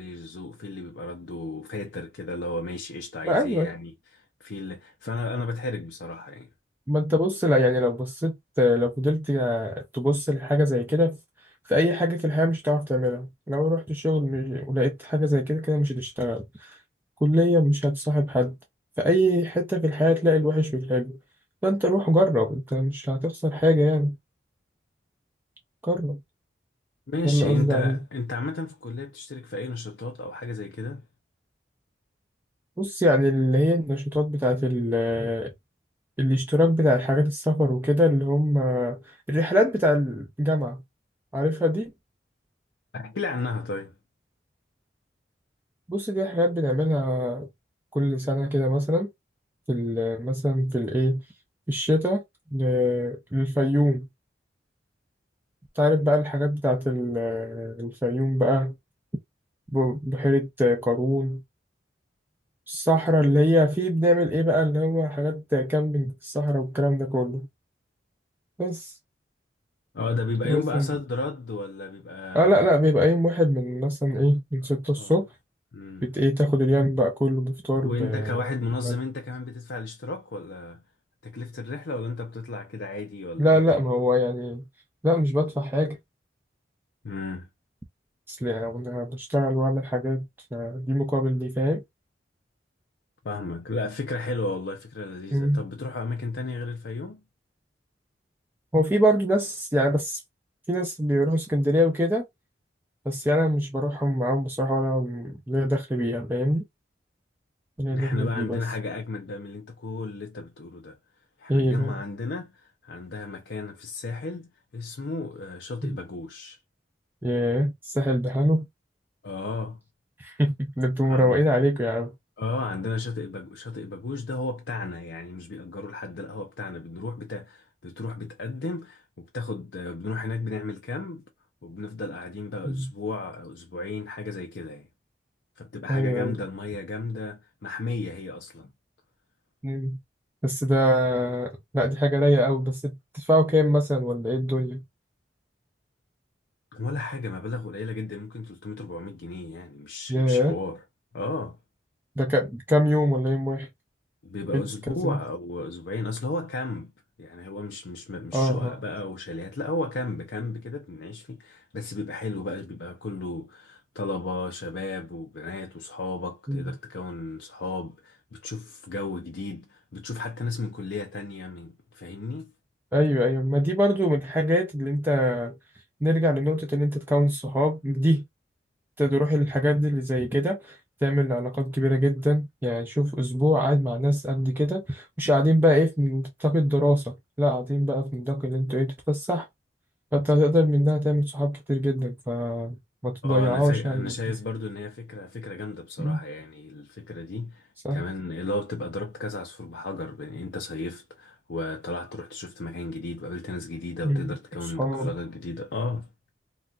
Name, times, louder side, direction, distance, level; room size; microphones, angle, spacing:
voice 1, 0.0-6.5 27.1-31.1 42.9-43.9 69.9-72.7 74.9-75.1 75.7-76.1 77.8-80.8 81.2-83.8 87.0-87.5 93.2-97.2 107.9-111.0 111.4-116.6 119.2-119.8 121.1-121.4 122.4-131.3 131.6-134.9 135.6-138.7 146.7-150.8 151.1-151.6 154.2-156.9 157.2-172.5 193.2-206.1, left 3 dB, 70° left, 0.5 m, -33 dB
voice 2, 3.2-3.7 6.9-11.2 11.7-16.8 17.2-18.6 19.0-21.2 21.6-24.2 25.8-26.2 27.2-28.0 32.8-35.5 36.2-40.8 41.3-41.9 45.9-47.5 47.9-49.1 49.7-51.2 51.7-52.2 52.5-54.1 55.8-58.7 59.7-61.4 62.7-67.5 68.6-68.9 70.4-70.9 72.3-75.3 76.0-78.4 78.8-78.9 83.4-84.6 85.0-86.0 88.3-91.8 95.3-95.6 98.7-100.2 100.7-102.2 103.1-106.6 107.8-108.6 111.5-112.0 117.2-118.7 120.2-122.1 132.7-132.9 135.9-136.4 139.6-140.0 140.4-144.8 150.1-150.6 152.2-153.7 154.5-154.6 155.0-155.2 158.3-158.7 166.5-166.7 172.9-175.5 176.0-178.2 179.0-189.5 190.1-192.8 193.0-194.1 196.0-196.2 197.8-198.0 204.0-204.3 204.8-205.1, equal, 10° right, 0.5 m, -23 dB
3.8 x 2.4 x 2.3 m
head